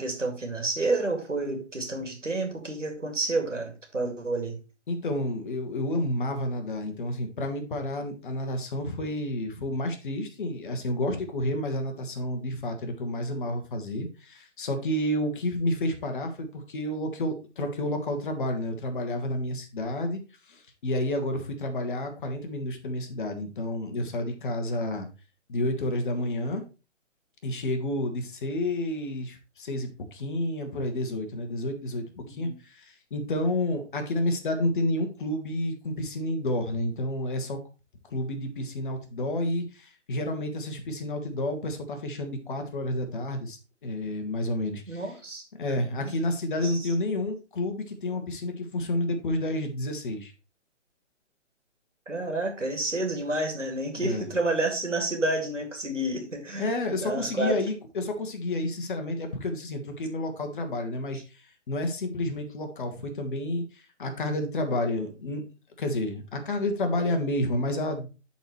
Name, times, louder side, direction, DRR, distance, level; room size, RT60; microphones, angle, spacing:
voice 1, 0.0-4.6 32.4-32.6 44.9-45.4 46.1-46.2 46.6-46.8 52.1-56.7 57.0-57.6, right 2 dB, 80° right, 4 dB, 2.2 m, -29 dB
voice 2, 4.9-20.2 20.5-25.1 25.5-26.6 27.4-37.6 38.1-45.1 45.6-50.3 53.9-54.2 56.6-65.4 65.8-68.1, left 1 dB, 45° left, 5 dB, 1.4 m, -30 dB
12.0 x 4.2 x 3.1 m, 0.31 s
figure-of-eight pair, 135°, 36 cm